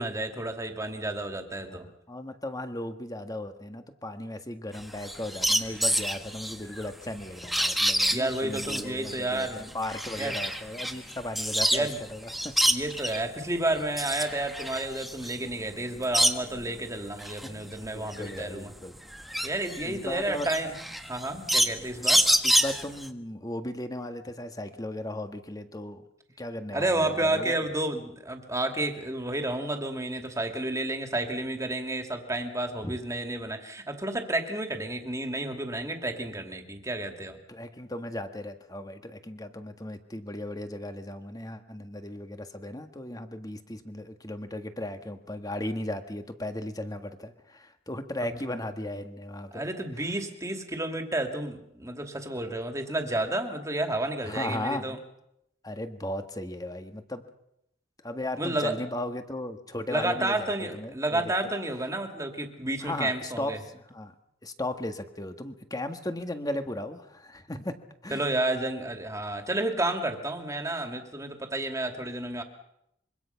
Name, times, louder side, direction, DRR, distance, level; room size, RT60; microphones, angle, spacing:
voice 1, 0.0-1.9 8.1-9.7 10.2-10.3 11.7-12.0 12.7-18.7 19.4-20.8 21.1-22.2 26.7-37.4 48.2-48.4 49.5-55.0 58.4-58.8 59.9-63.6 68.1-72.4, right 1 dB, 15° right, 5 dB, 2.6 m, -31 dB
voice 2, 1.7-12.5 17.4-17.5 17.8-19.0 19.8-20.5 22.1-22.2 22.4-26.0 26.4-27.6 32.8-33.0 37.5-49.7 54.2-55.0 55.6-57.3 58.0-61.2 62.8-64.1 64.4-67.8 68.0-68.3, left 1 dB, 20° left, 7 dB, 1.7 m, -36 dB
Lorikeet Parrot Calls Ensemble A, 4.7-12.0 12.3-13.3 13.7-16.7 17.1-23.1, equal, ahead, 1.3 m, -27 dB
25.5 x 24.0 x 5.8 m, 0.80 s
head